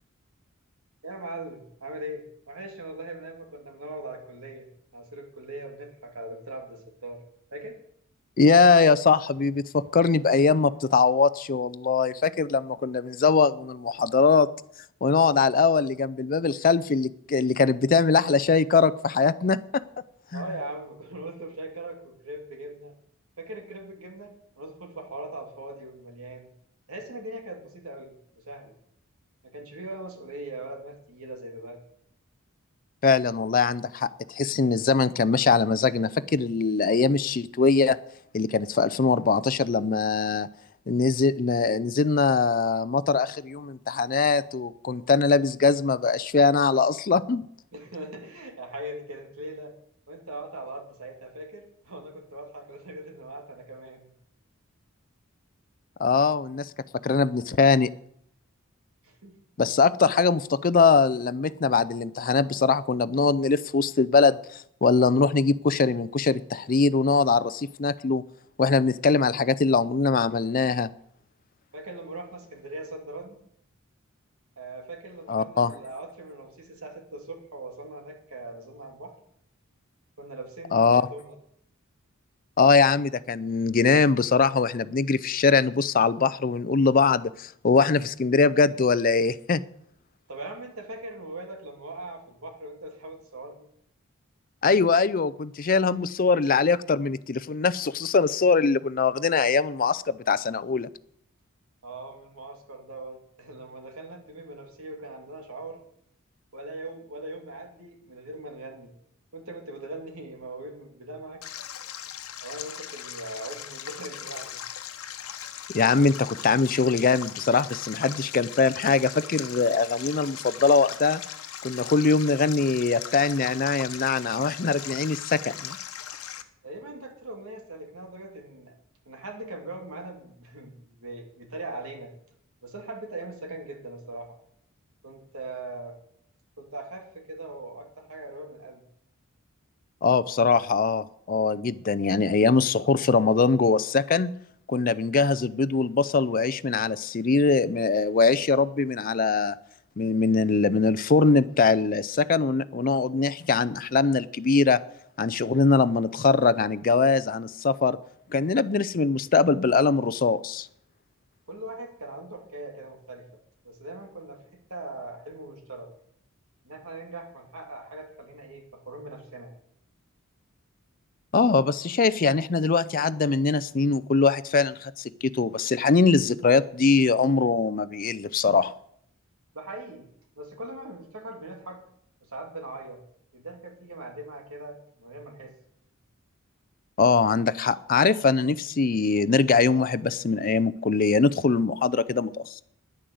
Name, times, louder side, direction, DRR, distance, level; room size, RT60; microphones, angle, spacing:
voice 1, 1.0-7.2 7.5-7.8 20.3-22.9 23.4-26.5 26.9-28.7 29.4-31.8 47.7-49.7 50.1-54.1 59.0-59.4 71.7-73.4 74.6-79.1 80.2-81.3 90.3-93.7 101.8-105.8 106.5-108.9 109.3-111.4 112.4-114.6 126.6-128.7 129.1-132.1 132.6-134.4 135.0-136.0 136.6-138.8 161.5-163.3 163.6-165.9 166.6-169.5 179.5-180.1 180.4-181.8 182.2-183.0 183.3-185.5, right 2 dB, 90° right, 4 dB, 2.8 m, -40 dB
voice 2, 8.4-14.5 15.0-19.8 20.3-20.4 33.0-38.0 38.3-40.5 40.9-47.4 56.0-56.7 57.0-57.9 59.6-68.2 68.6-70.9 75.3-75.7 80.7-81.0 82.6-89.6 94.6-100.9 115.7-121.2 121.6-125.8 140.0-144.3 144.7-149.5 150.0-154.8 155.2-158.0 158.3-160.7 171.3-178.7 187.0-192.6, left 4 dB, 40° left, 17 dB, 0.5 m, -22 dB
Stream, 111.4-126.4, left 10 dB, 90° left, 1.0 m, -39 dB
10.5 x 10.0 x 7.8 m, 0.69 s
head